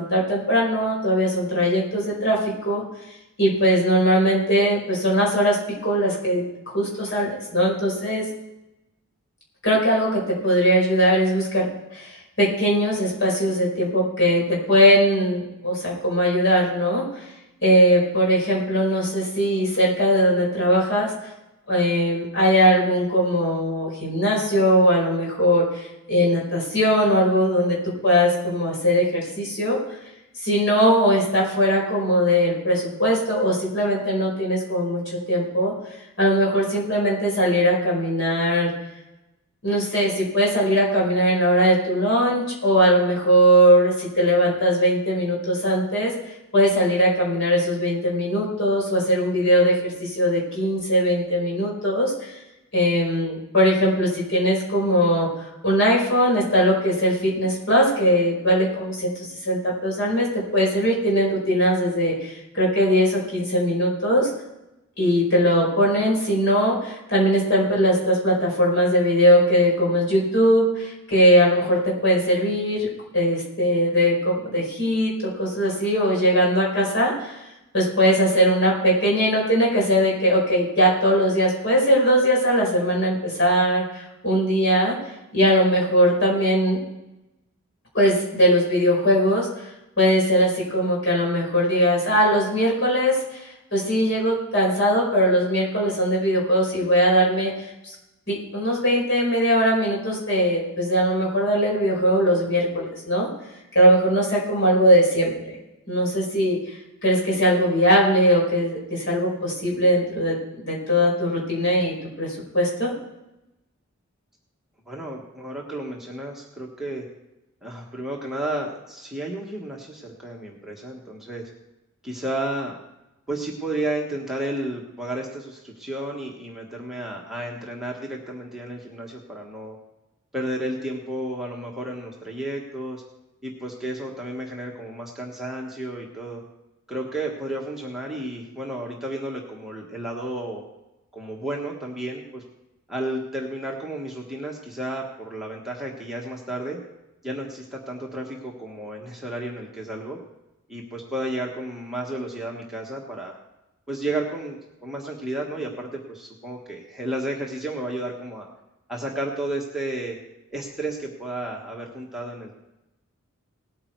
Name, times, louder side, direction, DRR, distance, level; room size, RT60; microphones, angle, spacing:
voice 1, 0.0-2.4 2.6-2.8 3.4-6.4 6.7-8.2 9.6-11.7 11.9-12.1 12.4-17.0 17.6-21.1 21.7-27.8 28.0-29.8 30.4-35.7 36.2-38.7 39.6-46.1 46.5-52.3 52.7-55.3 55.6-59.1 59.4-60.3 60.5-64.3 65.0-72.9 73.1-77.4 77.7-84.9 85.3-86.8 87.9-89.5 90.0-93.4 93.7-97.9 98.3-103.3 103.7-105.6 105.9-106.6 107.0-110.4 110.6-112.9, equal, 60° left, -3 dB, 5.0 m, -20 dB
voice 2, 114.9-117.1 117.6-121.5 122.0-122.8 123.3-129.8 130.3-133.0 133.4-136.4 136.9-140.6 141.1-142.4 142.9-146.8 147.2-150.2 150.7-153.4 153.9-158.5 158.9-160.2 160.5-162.5, right 1 dB, ahead, -2 dB, 1.4 m, -32 dB
18.5 x 8.7 x 4.6 m, 0.94 s
head